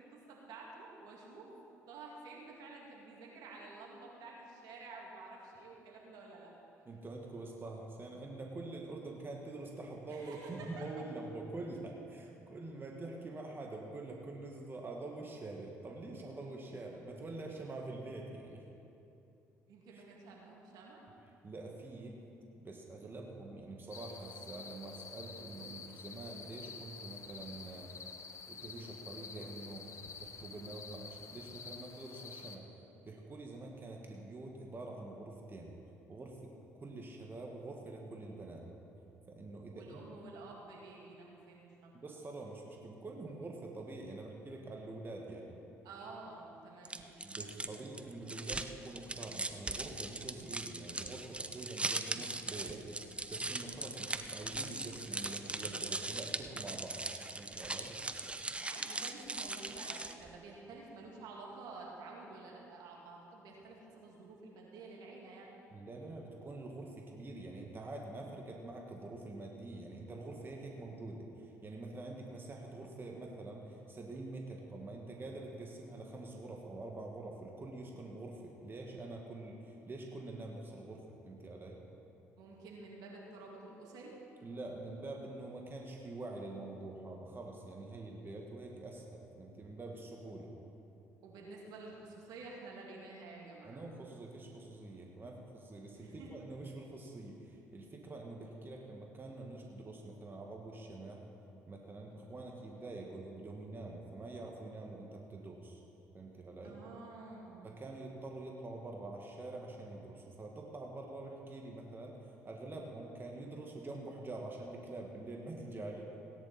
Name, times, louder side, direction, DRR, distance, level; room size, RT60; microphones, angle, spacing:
voice 1, 0.0-1.5 1.9-6.5 10.1-10.8 19.7-21.0 39.7-42.0 45.8-47.3 58.6-65.5 82.4-84.1 91.2-93.8 95.9-96.3 106.6-107.7, right 3 dB, 70° right, -2 dB, 2.5 m, -50 dB
voice 2, 6.9-18.6 19.9-20.0 21.4-22.2 22.6-27.9 28.5-29.9 30.2-32.7 33.0-35.7 36.1-38.7 39.3-40.1 41.9-45.6 47.2-52.9 53.3-57.0 57.4-58.0 65.7-81.8 84.4-90.5 93.6-101.3 101.7-105.8 106.1-106.8 107.6-116.2, right 2 dB, 30° right, 0 dB, 1.8 m, -46 dB
sound 1, 23.9-32.6, left 5 dB, 45° left, 1.1 m, -49 dB
sound 2, 46.8-60.3, right 2 dB, 15° right, 0.8 m, -40 dB
17.0 x 10.0 x 4.3 m, 2.8 s
hypercardioid pair, 55°, 7 cm